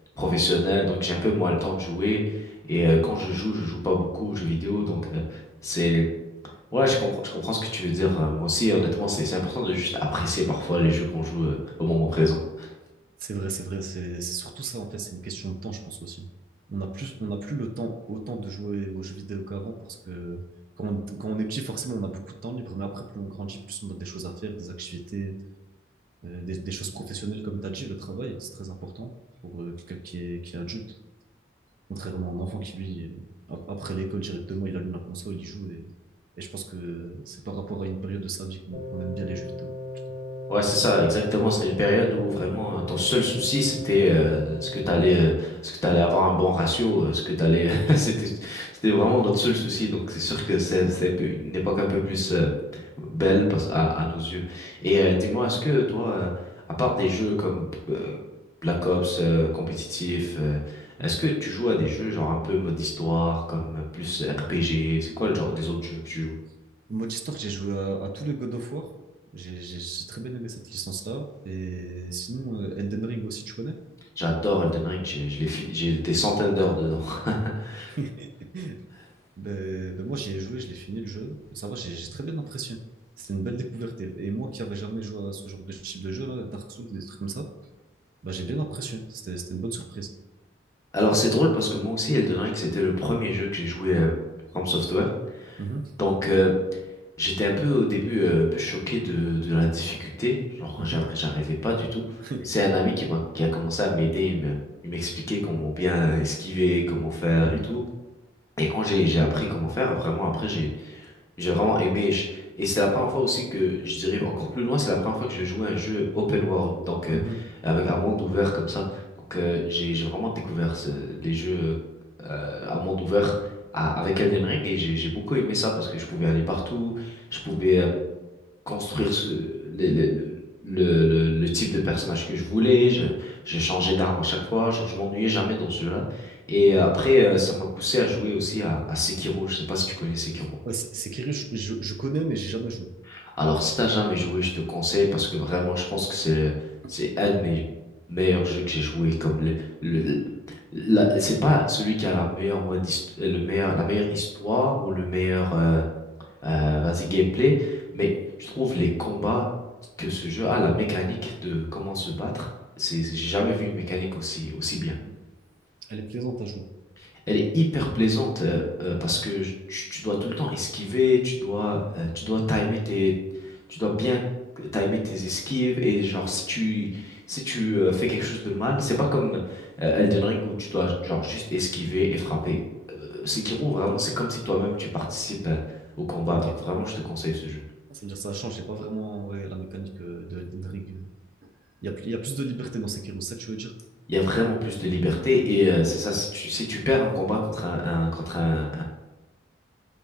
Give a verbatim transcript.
professionnel, donc j'ai un peu moins le temps de jouer et heu, quand je joue, je joue pas beaucoup aux jeux vidéo donc heu, c'est ouais, je comprends je comprends ce que tu veux dire, heu, moi aussi honnêtement, c'est c'est important de juste apprécier parfois les jeux qu'on joue, heu, au moment présent. C'est vrai, c'est vrai, c'est c'est surtout ça en fait, c'est une question de temps, je pense aussi. On a plus on n'a plus le temps autant de jouer aux jeux vidéo qu'avant parce que quand on quand on est petit, forcément, on a beaucoup de temps libre, mais après, plus on grandit, plus on a des choses à faire, des activités, heu, des des choses professionnelles comme tu as dit, le travail, c'est très important pour, heu, quelqu'un qui est qui est adulte. Contrairement à un enfant qui lui, ap après l'école directement, il allume la console, il joue et et je pense que c'est par rapport à une période de sa vie qu'on qu'on aime bien les jeux vidéo. Ouais, c'est ça, exactement. C'était une période où vraiment euh, ton seul souci, c'était euh, ce que tu allais, ce que tu avoir un bon ratio, euh, ce que tu allais. C'était, c'était vraiment notre seul souci. Donc, c'est sûr que c'est c'est un peu- une époque un peu plus euh, belle parce- à, à nos yeux. Et euh, dis-moi, est-ce que toi, euh, à part des jeux comme euh, Black Ops euh, compétitif, euh, est-ce que tu joues à des jeux genre un peu mode histoire, comme euh, plus R P G? C'est quoi le genre des autres jeux que tu joues? Mode histoire, j'ai joué à, à tous les God of War. J'ai j'ai- j'ai très bien aimé cette licence-là. Et sinon, euh, Elden Ring aussi, tu connais? J'adore Elden Ring, j'ai je l'ai fi- j'ai des centaines d'heures dedans. Ben, ben moi j'y ai joué, je l'ai fini le jeu. Ça va, j'ai j'ai très bien apprécié. C'était une belle découverte. Et et moi qui avais jamais joué à ce genre de type de jeu, là, Dark Souls, des trucs comme ça, bah j'ai bien apprécié. C'était c'était une bonne surprise. Alors c'est drôle parce que moi aussi Elden Ring c'était le premier jeu que j'ai joué euh, From Software. Mhm. Donc euh, j'étais un peu au début euh, un peu choqué de, de la difficulté, genre j'a- j'arrivais pas du tout. C'est un ami qui m'a qui a commencé à m'aider, il me- il m'expliquait comment bien esquiver, comment faire et tout. Et quand j'ai j'ai appris comment faire, vraiment après j'ai j'ai vraiment aimé. Je- Et c'est la première fois aussi que je dirais encore plus loin, c'est la première fois que je jouais à un jeu open world, donc euh, Mhm. avec un monde ouvert comme ça. Donc euh, j'ai j'ai vraiment découvert ce- les jeux euh, à monde ouvert à- avec Elden Ring et j'ai j'ai beaucoup aimé ça parce que je pouvais aller partout, je pouvais euh, construire ce, le, le, le- le- le type de personnage que je voulais, je, je changeais d'arme à chaque fois, je, je m'ennuyais jamais dans ce jeu-là. Et euh, après, euh, ça m'a poussé à jouer aussi à, à Sekiro, je sais pas si tu connais Sekiro. Ouais, c'est c'est Kiri, je, je- je connais, mais j'ai jamais joué. Alors, si t'as jamais joué, je te conseille parce que vraiment, je pense que c'est c'est un de mes meilleurs jeux que j'ai joué. Comme le, le, la- c'est pas celui qui a la meilleure mode hist- le meilleur, la meilleure histoire ou le meilleur euh, euh, vas-y, gameplay, mais je trouve les combats que ce jeu a, la mécanique de comment se battre, c'est j'ai jamais vu une mécanique aussi aussi bien. Elle est plaisante à jouer. Elle est hyper plaisante euh, euh, parce que je- tu, tu dois tout le temps esquiver, tu dois, euh, tu dois timer tes, tu dois bien timer tes esquives et genre si tu, si tu euh, fais quelque chose de mal, c'est pas comme euh, Elden Ring où tu dois genre juste esquiver et frapper. Euh, Sekiro vraiment c'est comme si toi-même tu participes euh, au combat Ok. donc vraiment je te conseille ce jeu. C'est-à-dire que ça change, j'ai pas vraiment ouais, la mécanique euh, de Elden Ring. Il y a, plus- il y a plus de liberté dans Sekiro, c'est ça que tu veux dire? Il y a vraiment plus de liberté et euh, c'est ça si tu, si tu perds un combat contre un, un- contre un,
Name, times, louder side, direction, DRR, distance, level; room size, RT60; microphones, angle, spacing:
voice 1, 0.2-6.1 6.7-12.7 40.5-45.3 45.6-56.3 56.8-58.2 58.6-66.3 74.2-78.0 90.9-94.2 94.5-95.6 96.0-96.5 97.2-104.6 104.8-107.8 108.6-111.1 111.4-117.2 117.6-119.0 119.3-121.7 122.2-123.4 123.7-128.0 128.7-130.4 130.6-140.5 143.1-147.7 148.1-150.2 150.5-155.8 156.4-158.1 158.4-159.5 160.0-162.5 162.8-164.9 167.3-174.2 174.6-182.6 182.9-187.6 194.1-198.8, left 1 dB, 15° left, -1 dB, 0.6 m, -25 dB
voice 2, 13.2-16.3 16.7-20.4 20.8-25.4 26.2-29.1 29.4-31.0 31.9-35.9 36.3-39.7 45.0-45.1 61.0-61.1 66.9-68.9 69.3-73.8 77.9-78.8 79.4-82.8 83.2-87.5 88.2-90.1 95.6-95.9 100.8-101.0 102.2-102.5 107.5-107.7 117.1-117.4 136.6-136.8 140.4-142.9 158.0-158.1 165.9-166.7 186.3-186.5 187.9-191.1 191.4-191.5 191.8-193.7, right 3 dB, 50° right, 4 dB, 0.3 m, -33 dB
sound 1, 38.7-45.0, left 1 dB, 80° right, 0.8 m, -36 dB
5.1 x 3.4 x 2.3 m, 1.1 s
head